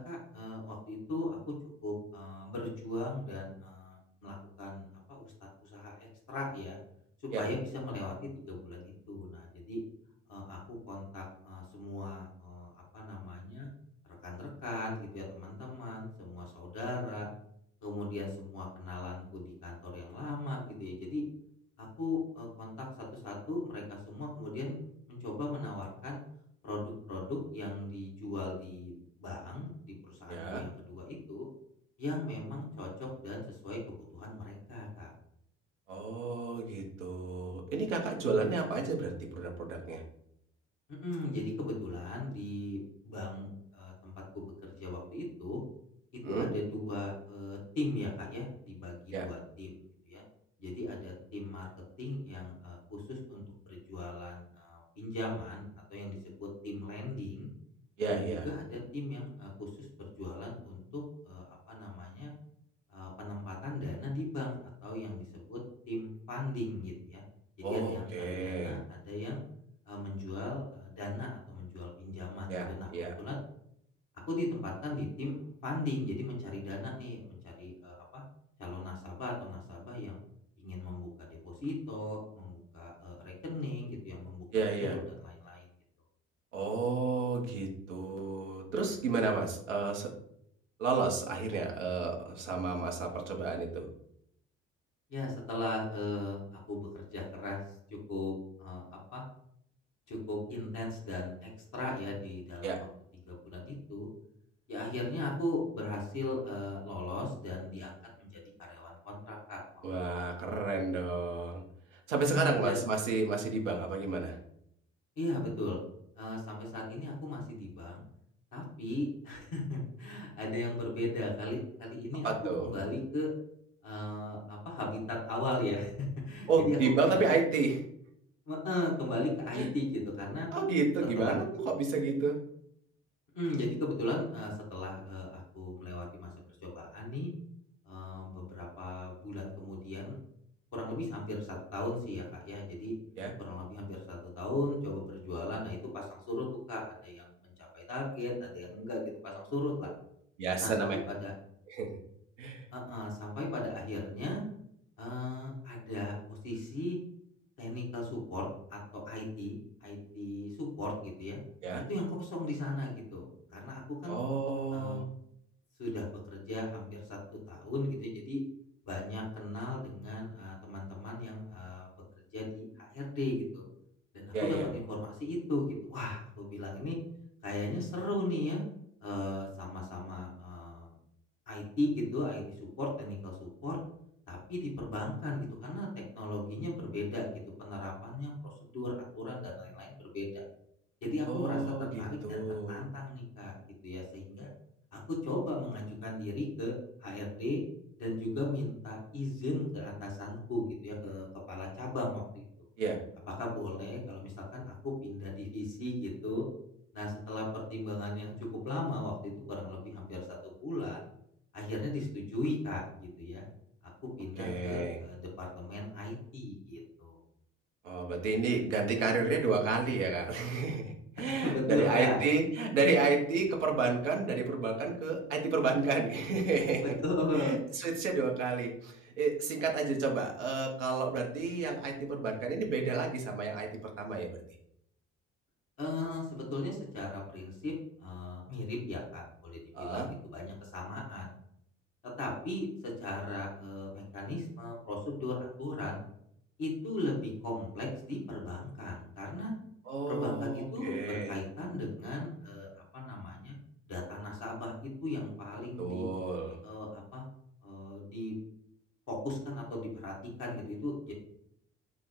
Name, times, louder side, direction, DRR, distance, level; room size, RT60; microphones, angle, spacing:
voice 1, 0.0-1.4 1.8-6.8 7.2-9.8 10.3-13.7 14.2-17.3 17.8-21.2 21.8-24.8 25.1-26.2 26.6-28.9 29.2-31.5 32.0-35.1 40.9-42.8 43.0-45.6 46.3-50.2 50.6-51.7 52.0-57.5 58.1-62.3 62.9-65.6 65.9-67.2 67.6-69.4 69.9-73.3 74.3-78.2 78.6-80.2 80.6-85.7 95.1-97.8 98.1-99.2 100.1-102.9 103.3-104.1 104.7-109.6 109.9-110.4 112.2-112.8 115.2-115.8 116.2-118.0 118.5-122.3 122.6-123.3 123.8-127.4 128.5-130.5 131.2-131.4 133.3-136.3 136.6-137.3 137.8-140.2 140.7-142.9 143.4-149.9 150.6-151.3 152.7-154.4 155.0-157.0 157.6-161.4 161.9-164.2 164.7-165.0 165.8-167.2 167.5-168.4 168.9-171.9 172.3-173.6 174.1-177.0 177.4-178.6 179.0-180.9 181.5-183.8 184.3-185.9 186.1-190.4 191.0-194.5 194.9-196.7 197.0-197.6 198.0-202.7 203.3-206.4 206.9-211.1 211.5-213.5 214.0-217.2 221.3-222.2 226.8-227.6 235.8-241.3 242.0-246.0 246.6-249.5 250.1-253.6 253.9-256.1 256.6-257.3 257.6-258.3 259.1-261.1, left 2 dB, 60° left, -2 dB, 1.4 m, -38 dB
voice 2, 30.3-30.6 35.9-40.0 46.2-46.5 49.1-49.3 58.0-58.4 67.6-68.8 72.5-73.1 84.5-85.0 86.5-90.1 90.8-93.9 102.6-102.8 109.8-111.6 111.9-114.4 122.2-122.7 126.5-127.8 129.5-129.7 130.5-132.4 143.2-143.3 150.4-151.0 151.7-151.9 152.4-152.7 161.6-161.8 164.1-165.0 174.3-174.7 191.3-192.9 202.8-203.0 214.4-215.0 217.8-226.8 227.3-233.7 234.0-234.4 239.7-240.1 249.9-251.3 255.8-256.6, right 4 dB, 85° right, 1 dB, 0.6 m, -31 dB
5.9 x 2.0 x 3.2 m, 0.71 s
figure-of-eight pair, 45°, 35 cm